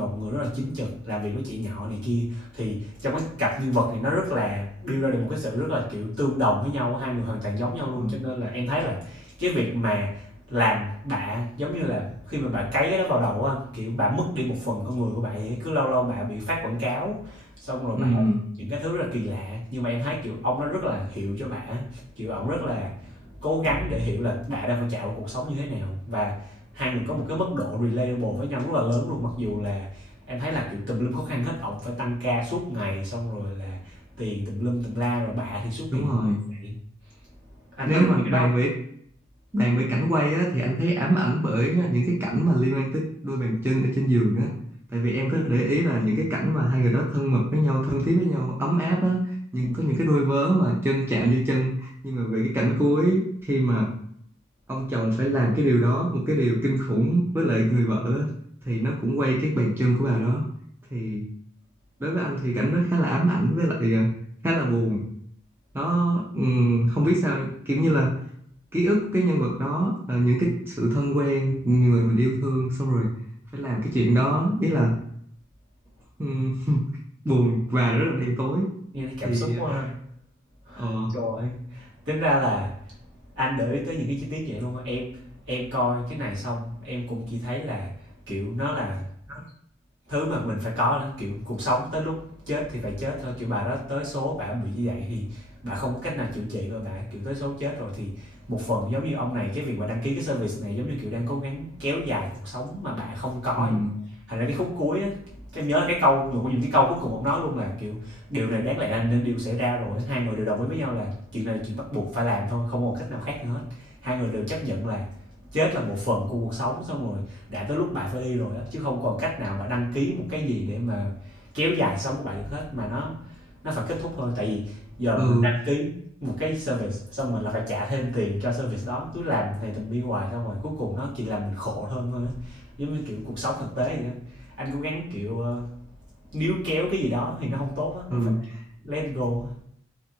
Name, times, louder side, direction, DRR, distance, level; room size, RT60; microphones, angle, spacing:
voice 1, 0.0-18.2 18.6-36.1 36.6-36.7 37.8-38.5 49.6-49.7 78.9-79.9 80.7-82.7 83.4-85.2 85.5-87.9 88.3-89.0 90.1-92.2 92.5-103.8 104.3-105.2 105.5-115.1 115.5-123.4 123.6-125.9 126.2-135.7 136.3-138.3 138.8-139.5, left 1 dB, 65° right, -8 dB, 1.4 m, -28 dB
voice 2, 17.9-18.4 35.9-36.4 37.9-38.7 39.5-44.5 44.9-53.9 54.7-58.3 58.7-60.4 60.9-61.3 62.0-64.1 64.4-65.0 65.7-68.1 68.7-73.1 73.5-74.9 76.2-76.8 77.2-78.7 79.2-79.8 80.8-81.1 89.3-89.4 103.6-103.9 125.2-125.5 138.1-138.6, right 1 dB, 10° right, -3 dB, 0.3 m, -23 dB
2.6 x 2.4 x 2.7 m, 0.66 s
head